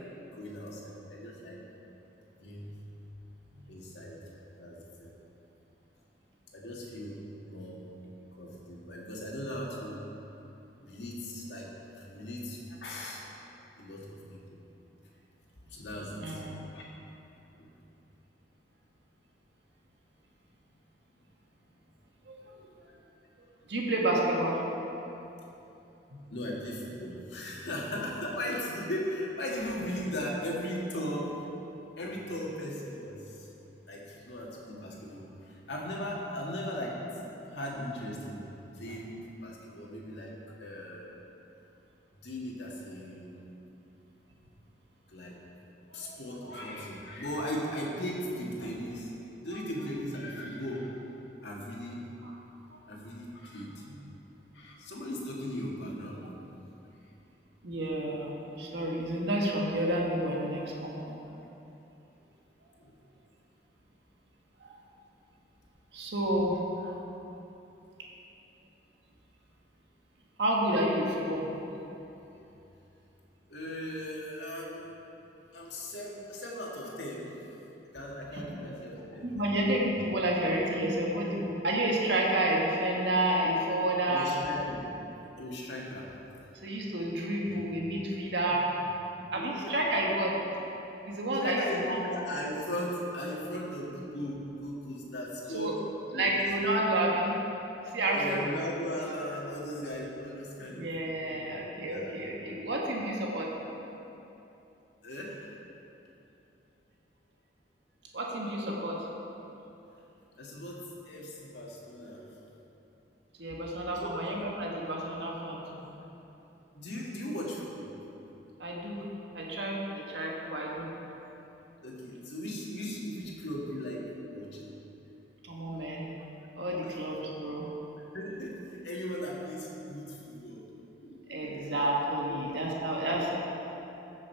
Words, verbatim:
Windows Internet inside I just feel more comfortable because I don't have to relate, like, I relate with a lot of people. So that's it. Do you play basketball? No, I play football. why, do, why do you believe that every tall, every tall person was like know how to play basketball? I've never, I've never like had interest in playing basketball. Maybe like uh, doing it as a like sport or something. No, I, I played table tennis. Doing table tennis and football, I've really, I've really played. Somebody's talking in your background. Yeah, sorry. It's a nice from the other neighbor next month. So, how good are you in football? Uh, I'm, I'm seven, seven out of ten. I can't, I can't give myself a ten. When you're taking football like you're rating yourself, what do you, are you a striker, a defender, a I'm a forwarder? striker. I'm a striker. So you used to dribble, a midfielder. I mean, striker is what? It's the one that used to run. I'm in front, I'm in front of people who could start So, score. like Ronaldo, abi Yeah, C R seven. Ronaldo and all those guys, all those kind of people. Yeah, okay, okay, okay. What team do you support? Eh? What team do you support? I support F C Barcelona. So you're a Barcelona fan, my younger brother is a Barcelona fan too. Do you do you watch football? I do. I try, I try, but I do. Okay, so which which which club do you like watching? Come on, man. All the clubs, bro. Anyone that plays good football. Exactly. That's how. That's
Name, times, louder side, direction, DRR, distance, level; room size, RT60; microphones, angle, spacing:
voice 1, 0.3-1.6 2.4-2.8 3.7-4.2 4.6-5.1 6.5-7.8 8.3-10.0 10.8-13.2 13.8-14.4 15.7-16.4 16.7-16.8 17.6-17.7 26.3-31.4 32.0-33.5 33.9-37.0 37.5-38.5 38.7-39.1 39.4-40.3 40.6-41.1 42.2-43.3 45.1-45.4 45.9-49.1 49.4-50.9 51.4-52.0 52.9-53.8 54.5-56.4 62.8-63.0 73.5-75.0 75.5-77.4 77.9-79.5 80.6-80.7 84.1-84.8 85.4-86.1 87.4-87.6 89.2-90.3 91.4-95.8 96.1-96.4 98.1-100.9 101.3-101.6 101.8-102.2 105.0-105.5 110.4-112.2 113.9-114.2 116.7-118.0 121.8-124.0 124.3-124.6 126.8-127.0 128.1-130.6 131.0-131.7 132.3-132.4 133.1-133.2, left 1 dB, 80° left, -4 dB, 1.9 m, -38 dB
voice 2, 16.2-16.5 22.3-22.4 23.7-24.6 26.1-26.3 45.9-46.0 46.5-46.6 53.8-54.0 57.6-61.2 64.6-64.8 65.9-67.0 70.4-71.5 78.3-78.5 79.2-84.3 86.6-88.9 89.3-90.3 91.1-92.0 95.5-95.8 96.1-97.4 97.9-98.5 100.8-103.5 108.1-109.0 113.4-115.8 118.6-119.0 119.3-120.9 125.4-126.1 126.6-127.7 131.3-133.4, right 1 dB, 80° right, -2 dB, 1.4 m, -30 dB
14.0 x 6.4 x 4.6 m, 2.9 s
head